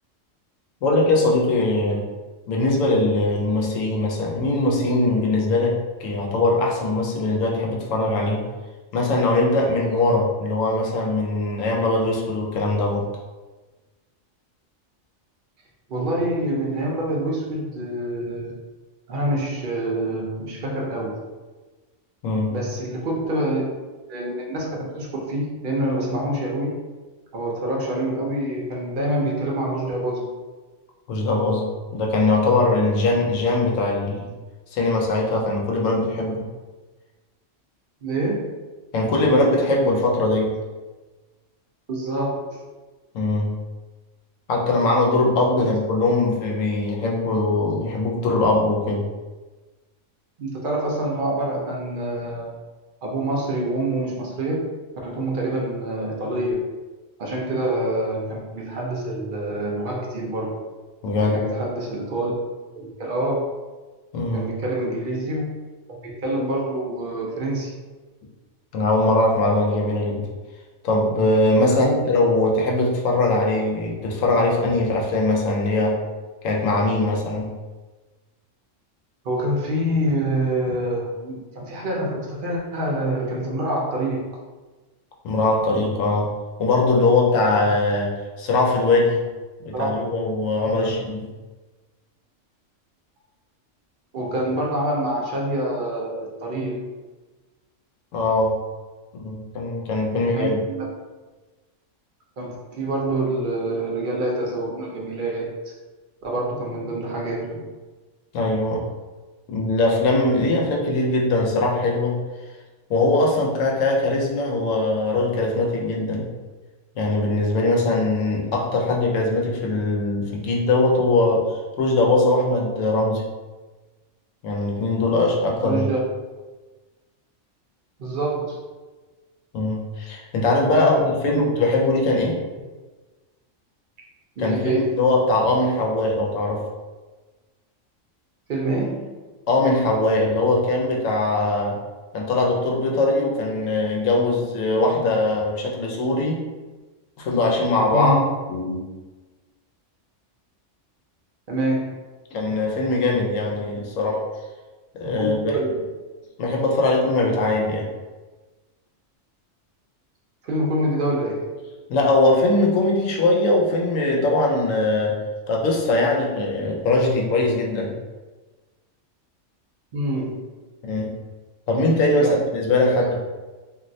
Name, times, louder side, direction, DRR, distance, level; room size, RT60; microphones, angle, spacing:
voice 1, 0.8-2.1 2.5-8.5 8.9-13.1 22.2-22.6 31.1-34.3 34.7-36.5 38.9-40.5 43.1-43.5 44.5-49.1 61.0-61.4 64.1-64.5 68.7-70.2 70.8-76.0 76.4-77.5 85.2-86.3 86.6-89.3 89.6-91.3 98.1-98.6 99.1-100.6 108.3-108.8 109.5-112.2 112.9-116.3 117.0-121.5 121.8-123.3 124.4-125.9 129.5-131.0 131.2-132.4 134.4-136.6 139.5-141.8 142.1-146.4 147.2-148.2 148.5-148.8 152.3-154.2 155.0-155.5 156.4-157.9 161.9-165.2 165.5-168.0 170.8-171.2 171.7-173.2, left 2 dB, 90° left, -1 dB, 1.0 m, -21 dB
voice 2, 15.9-18.6 19.1-21.2 22.5-23.6 24.1-26.8 27.3-30.3 38.0-38.5 41.9-42.6 45.6-45.8 50.4-52.5 53.0-54.7 55.0-56.7 57.2-60.6 61.2-62.3 62.8-63.5 64.3-65.4 65.9-67.7 71.7-72.0 79.2-84.3 89.7-89.9 90.8-90.9 94.1-96.9 100.1-100.9 102.4-105.7 106.2-107.7 125.6-126.0 128.0-128.6 130.7-131.4 134.4-135.0 138.5-139.2 147.9-148.3 151.5-151.9 155.2-155.8 160.4-161.5 169.9-170.4 172.2-172.3 172.8-173.1, right 1 dB, 55° right, -2 dB, 0.6 m, -26 dB
3.1 x 2.5 x 2.6 m, 1.3 s
omnidirectional pair, 1.3 m